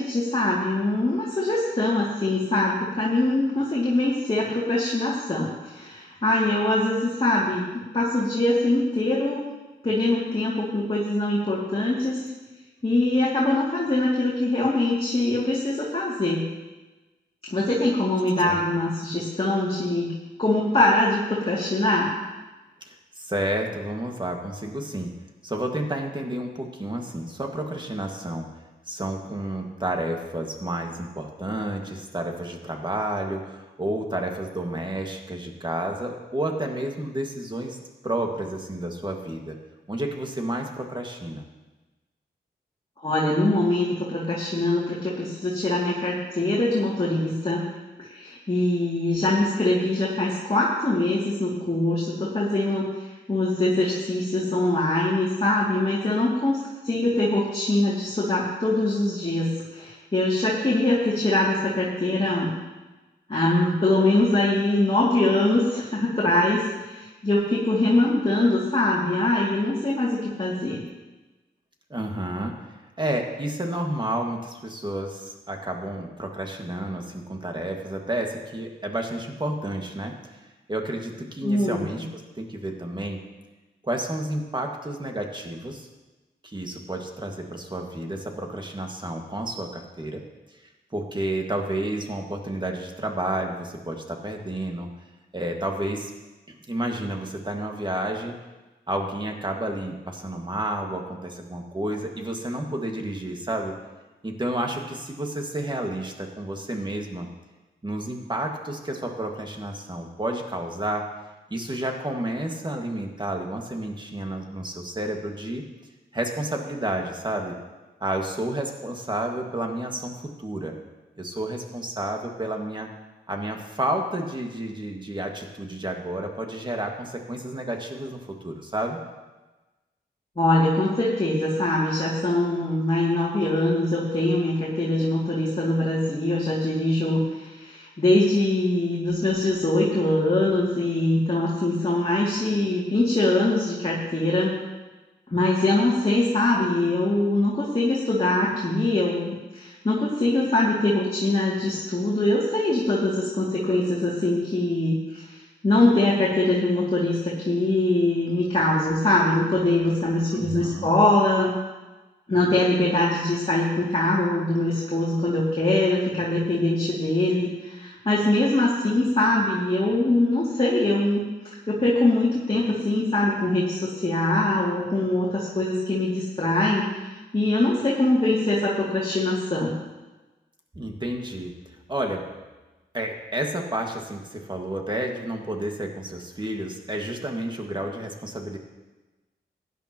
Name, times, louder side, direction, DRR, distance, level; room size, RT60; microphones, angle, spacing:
voice 1, 0.0-7.6 7.9-9.4 9.8-12.2 12.8-16.4 17.5-20.1 20.4-22.1 43.0-47.6 48.0-52.9 53.3-56.6 56.8-62.5 63.3-70.8 81.4-81.8 130.4-144.6 145.3-155.4 155.6-161.5 162.3-171.2 171.7-179.7, left 2 dB, 30° left, -6 dB, 2.5 m, -23 dB
voice 2, 22.9-25.1 25.4-28.5 28.9-37.8 38.0-39.6 39.9-41.4 71.9-72.7 73.0-80.1 80.7-83.2 83.8-85.9 86.4-90.2 90.9-94.9 95.3-96.1 96.5-98.3 98.9-103.7 104.2-107.3 107.8-111.1 111.5-115.6 116.1-117.6 118.0-120.7 121.2-122.9 123.3-129.0 160.3-160.9 180.8-181.5 181.9-182.2 182.9-188.6, right 1 dB, 25° right, 2 dB, 1.9 m, -30 dB
16.0 x 10.5 x 3.0 m, 1.2 s
cardioid pair, 50°, 18 cm